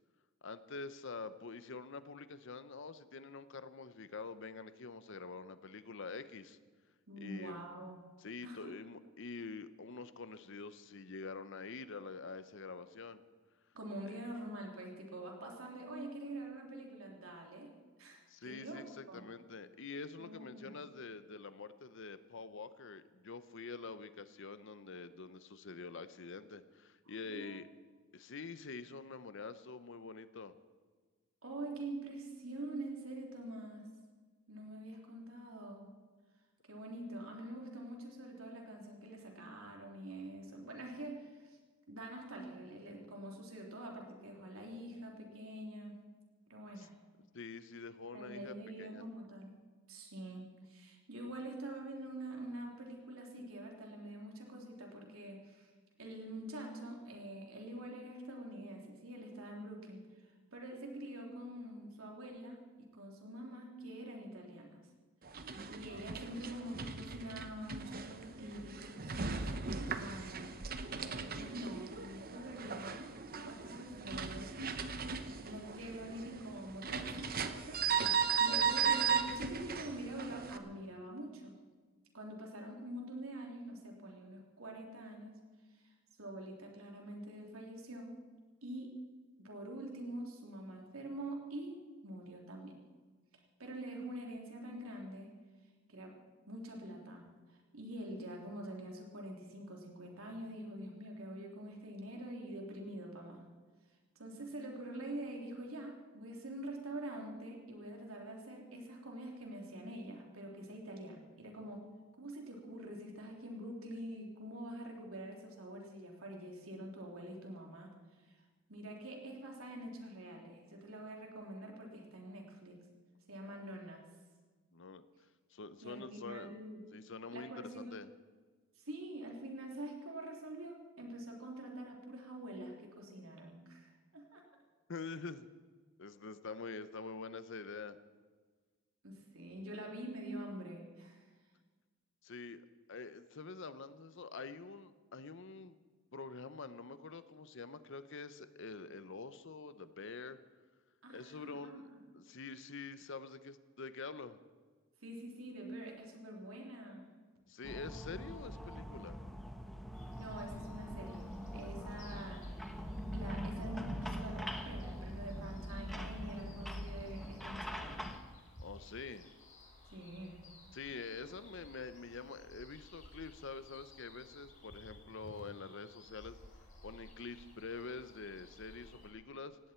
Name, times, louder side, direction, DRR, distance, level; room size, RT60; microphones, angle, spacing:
voice 1, 0.4-6.6 7.2-7.6 8.2-13.2 14.1-14.2 18.3-27.7 28.1-30.5 46.8-46.9 47.3-49.0 124.7-125.1 125.5-126.6 126.9-128.1 134.9-135.5 136.0-138.0 142.2-145.8 146.1-150.4 151.1-151.9 152.1-154.4 157.5-159.2 161.8-162.1 168.6-169.3 170.7-176.4 176.8-179.6, left 4 dB, 65° left, 13 dB, 0.8 m, -46 dB
voice 2, 7.1-8.0 8.4-8.7 13.7-17.7 18.0-19.3 20.2-20.8 27.3-27.6 31.4-33.9 34.5-35.9 36.6-41.6 41.9-46.0 46.5-46.9 48.1-49.5 49.9-55.7 56.0-64.8 65.4-70.6 70.9-73.0 73.3-74.5 75.2-77.8 78.1-81.5 82.1-85.4 85.8-85.9 86.2-88.2 88.6-89.0 89.4-92.8 93.6-95.3 95.9-96.2 96.5-103.4 104.1-111.8 112.2-117.9 118.2-118.4 118.7-122.8 123.3-124.0 125.8-126.9 127.3-128.0 128.8-134.4 139.0-141.3 151.0-151.9 155.0-157.1 160.2-161.3 161.5-162.8 163.1-168.1 169.9-170.4, right 1 dB, 90° right, 1 dB, 3.3 m, -46 dB
sound 1, 65.2-80.6, right 6 dB, 45° right, 1.0 m, -37 dB
sound 2, 157.6-168.2, equal, ahead, 1.3 m, -43 dB
sound 3, 159.9-179.1, left 1 dB, 40° left, 3.2 m, -57 dB
18.5 x 17.0 x 4.5 m, 1.4 s
head